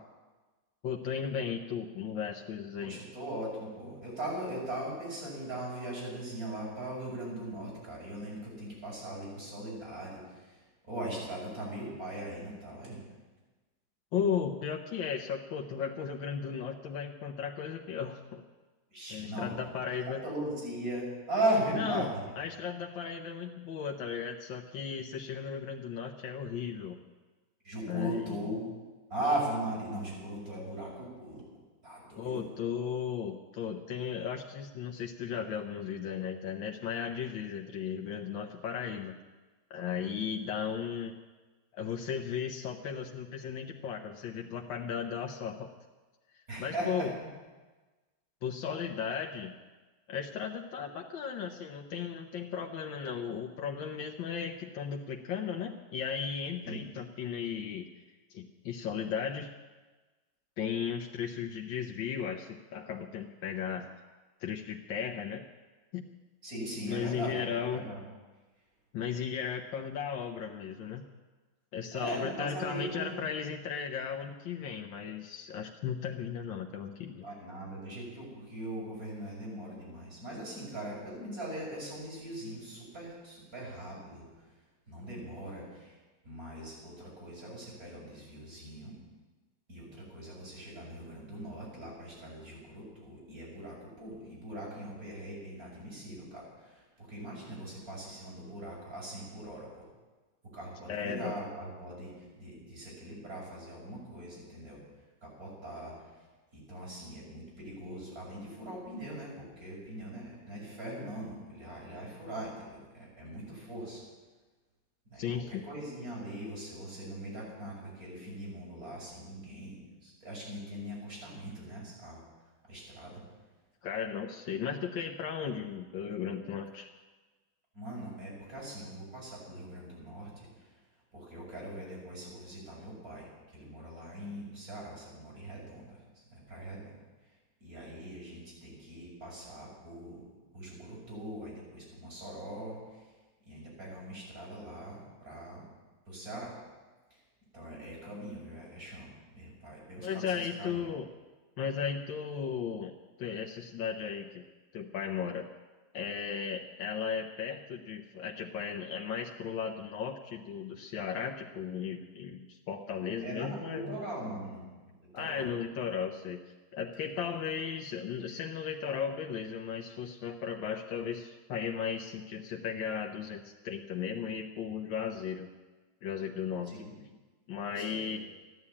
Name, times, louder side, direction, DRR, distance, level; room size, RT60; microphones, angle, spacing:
voice 1, 0.8-3.0 14.1-18.4 19.1-20.2 21.7-27.0 27.9-28.4 32.2-39.2 39.7-41.2 41.7-45.7 46.6-47.1 48.4-49.5 50.1-57.9 58.3-59.5 60.6-63.9 64.4-65.5 65.9-66.1 66.9-67.9 68.9-71.0 71.7-77.2 100.9-101.3 115.2-115.6 123.8-126.9 150.0-151.1 151.6-152.9 153.2-154.5 154.7-155.5 155.9-164.0 165.1-175.5 176.0-176.7 177.5-178.2, left 7 dB, 90° left, 2 dB, 1.6 m, -36 dB
voice 2, 2.8-13.1 18.9-19.7 20.1-22.2 27.6-28.7 29.1-31.4 31.8-32.5 46.5-47.1 56.6-56.8 66.4-67.5 67.7-68.0 71.9-73.2 77.2-84.6 84.9-86.0 86.2-89.0 89.7-99.9 100.5-104.8 105.2-106.3 106.5-114.0 115.1-122.2 122.7-123.2 127.7-130.8 131.1-136.9 137.6-140.3 140.5-143.2 143.4-145.7 146.1-146.6 147.1-147.2 147.5-150.9 163.2-164.7 165.0-165.5 167.1-167.3 176.7-177.0 177.7-178.2, right 1 dB, 50° right, -5 dB, 7.3 m, -40 dB
14.0 x 11.0 x 8.5 m, 1.3 s
omnidirectional pair, 2.0 m